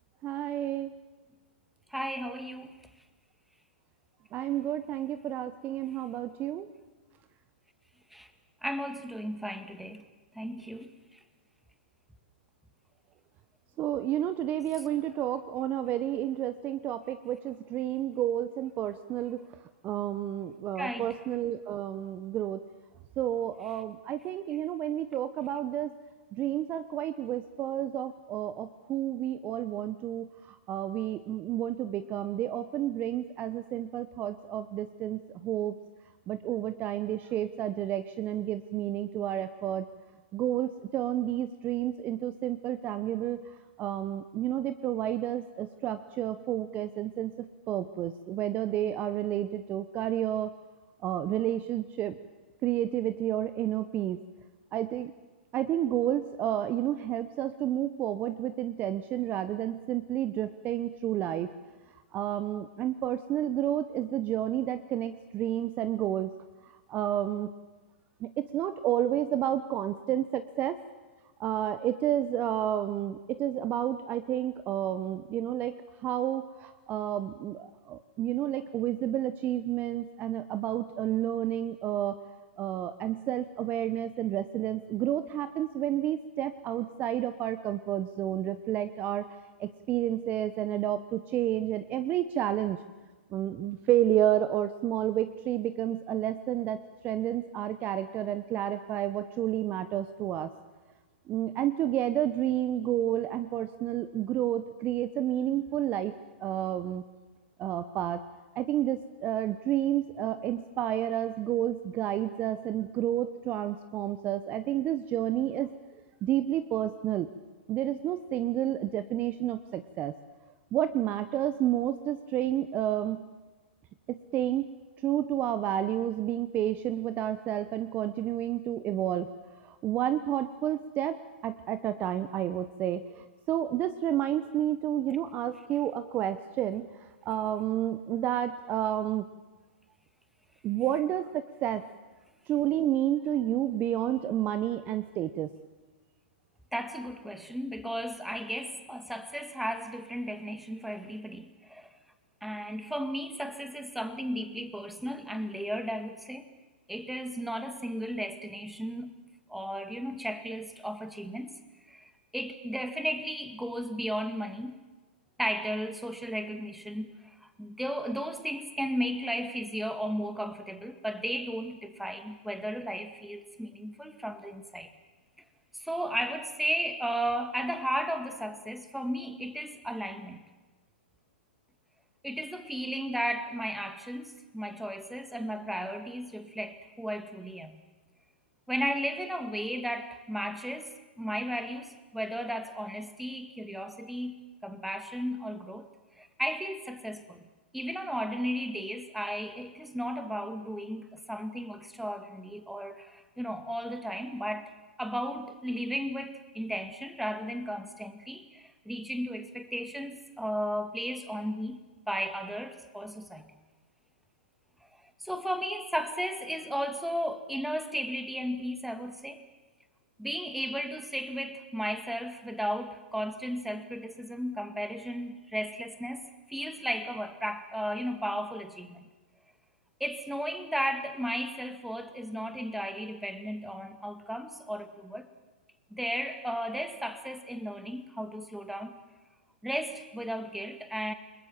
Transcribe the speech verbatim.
Hi, Hi, how are you? I'm good. Thank you for asking. And how about you? I'm also doing fine today. Thank you. So, you know, today we are going to talk on a very interesting topic, which is dream, goals, and personal, um, uh, Right. personal um, growth. So, uh, I think you know when we talk about this, dreams are quite whispers of uh, of who we all want to uh, we mm, want to become. They often brings as a simple thoughts of distance hopes, but over time they shapes our direction and gives meaning to our efforts. Goals turn these dreams into simple, tangible. Um, you know, they provide us a structure, focus, and sense of purpose, whether they are related to career, uh, relationship, creativity, or inner peace. I think I think goals, uh, you know, helps us to move forward with intention rather than simply drifting through life. Um, and personal growth is the journey that connects dreams and goals. Um, it's not always about constant success. Uh, it is um, it is about, I think, um, you know like how, um, you know like visible achievements, and about uh, learning, uh, uh, and self awareness and resilience. Growth happens when we step outside of our comfort zone, reflect our experiences, and adopt to change. And every challenge, um, failure, or small victory becomes a lesson that strengthens our character and clarify what truly matters to us. Mm, and together, dream, goal, and personal growth creates a meaningful life, um, uh, path. I think this uh, dreams uh, inspire us, goals guides us, and growth transforms us. I think this journey is deeply personal. There is no single definition of success. What matters most is staying um, is staying true to our values, being patient with ourselves, and continuing to evolve. One thoughtful step at, at a time, I would say. So, this reminds me to, you know, ask you a question, um, that um, what does success truly mean to you beyond money and status? That's a good question because I guess uh, success has different definition for everybody. And for me, success is something deeply personal and layered, I would say. It is not a single destination or you know checklist of achievements. It definitely goes beyond money, title, social recognition. Tho- Those things can make life easier or more comfortable, but they don't define whether life feels meaningful from the inside. So I would say, uh, at the heart of the success for me, it is alignment. It is the feeling that my actions, my choices, and my priorities reflect who I truly am. When I live in a way that matches my values, whether that's honesty, curiosity, compassion, or growth, I feel successful. Even on ordinary days, I it is not about doing something extraordinary or you know all the time, but about living with intention rather than constantly reaching to expectations uh, placed on me by others or society. So for me, success is also inner stability and peace, I would say. Being able to sit with myself without constant self-criticism, comparison, restlessness feels like a wo- prac- uh, you know powerful achievement. It's knowing that my self-worth is not entirely dependent on outcomes or approval. There, uh, there's success in learning how to slow down, rest without guilt, and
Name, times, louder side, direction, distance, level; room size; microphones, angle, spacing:
voice 1, 0.2-0.9 4.3-6.7 13.8-19.5 19.8-22.6 23.2-25.9 26.3-35.7 36.3-39.8 40.3-47.3 47.7-50.5 51.0-52.2 52.6-54.2 54.7-55.1 55.5-61.5 62.1-66.3 66.7-67.5 68.2-70.8 71.4-82.1 82.6-89.3 89.6-92.8 93.3-100.5 101.3-106.1 106.4-107.0 107.6-108.2 108.5-115.7 116.2-117.3 117.7-120.1 120.7-123.2 124.1-124.7 125.0-129.3 129.6-139.3 140.6-141.8 142.5-145.5, right 12 dB, 30° right, 1.0 m, -30 dB
voice 2, 1.9-2.8 8.1-8.3 8.6-10.0 10.4-11.2 20.8-21.2 146.7-152.0 152.4-156.5 156.9-159.1 159.5-161.6 161.9-164.8 165.4-174.9 175.8-180.4 182.2-187.8 188.7-195.9 196.2-197.5 197.7-204.7 205.0-211.8 212.1-213.5 215.2-219.4 220.2-229.0 230.0-235.3 235.9-239.0 239.6-241.1, equal, ahead, 2.2 m, -35 dB
29.5 x 20.5 x 7.4 m
hypercardioid pair, 120°, 6 cm